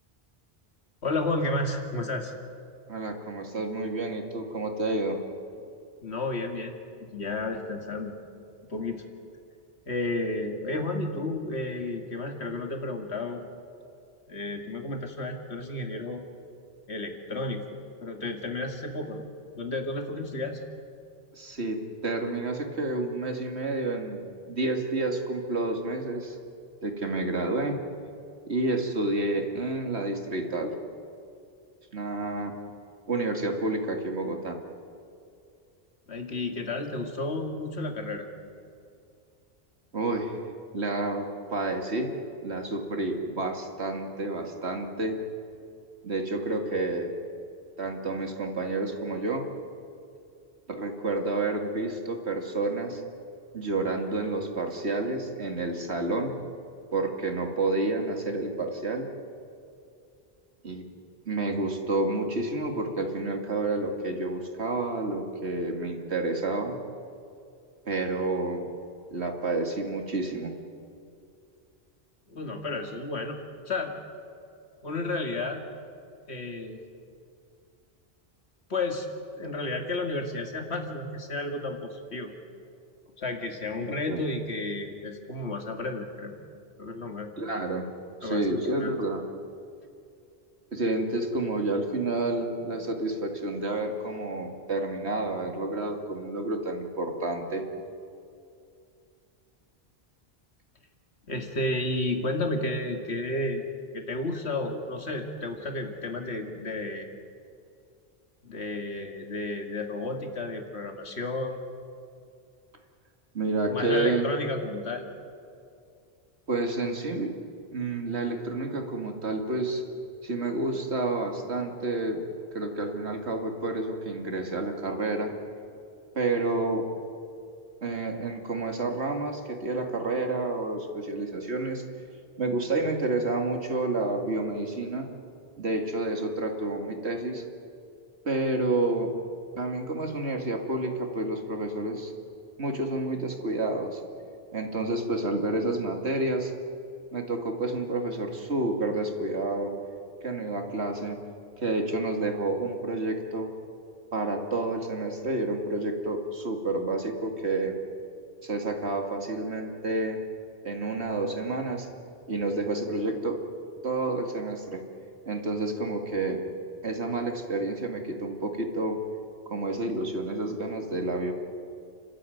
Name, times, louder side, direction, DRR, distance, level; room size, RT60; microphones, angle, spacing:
voice 1, 1.0-2.3 6.0-6.7 7.1-8.1 8.7-9.0 9.9-13.4 14.3-16.2 16.9-17.7 18.0-19.3 19.6-20.6 36.1-38.3 72.3-73.4 73.7-73.9 74.8-75.6 76.3-76.8 78.7-79.1 79.4-82.3 83.2-86.3 86.8-87.3 88.2-89.0 101.3-103.7 103.9-107.1 108.4-111.6 113.7-115.1, left 2 dB, 85° left, 4 dB, 2.4 m, -32 dB
voice 2, 2.9-5.2 21.4-26.4 26.8-27.8 28.5-30.7 31.9-32.5 33.1-34.6 39.9-40.4 40.7-42.1 42.4-45.2 46.0-47.1 47.8-49.5 50.7-53.0 53.5-56.4 56.9-59.1 60.6-60.8 61.3-66.8 67.9-68.7 69.1-70.5 83.9-84.2 87.4-87.9 88.2-89.2 90.7-97.7 113.3-114.3 116.5-117.3 117.7-119.8 120.2-122.2 122.5-125.3 126.1-126.9 127.8-131.8 132.4-135.1 135.6-137.4 138.2-139.1 139.5-142.1 142.6-144.0 144.5-146.5 147.1-149.7 150.2-151.2 151.6-153.5 154.1-157.7 158.4-160.2 160.6-161.9 162.3-163.4 163.8-164.8 165.3-166.4 166.8-169.0 169.5-171.3, right 2 dB, 80° right, 4 dB, 2.6 m, -29 dB
30.0 x 13.0 x 9.3 m, 2.5 s
omnidirectional pair, 1.1 m